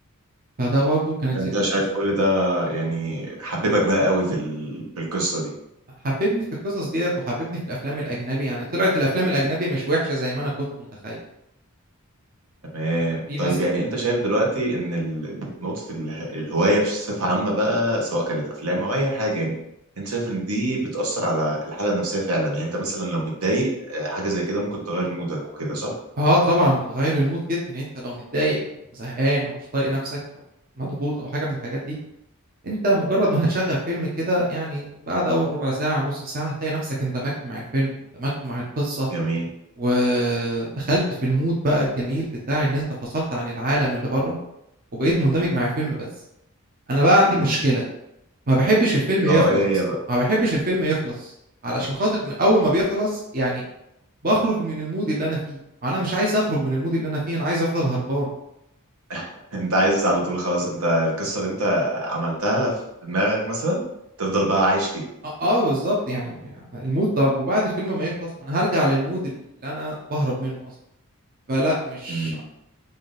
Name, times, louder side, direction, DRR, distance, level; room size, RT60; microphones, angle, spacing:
voice 1, 0.6-1.4 6.0-11.2 13.3-13.6 26.2-28.6 28.9-30.2 30.8-32.0 32.6-39.1 39.8-42.9 43.1-44.3 44.9-46.1 46.9-47.8 48.5-49.6 50.1-51.3 51.6-53.6 54.2-58.3 65.2-69.4 69.6-70.6 71.5-72.4, right 1 dB, 40° right, -3 dB, 0.7 m, -23 dB
voice 2, 1.3-5.5 12.7-19.6 20.0-25.9 39.1-39.5 47.3-47.5 49.3-50.0 59.1-63.8 64.2-65.0 72.1-72.4, right 1 dB, 75° right, -2 dB, 1.1 m, -24 dB
3.5 x 2.7 x 3.9 m, 0.82 s
head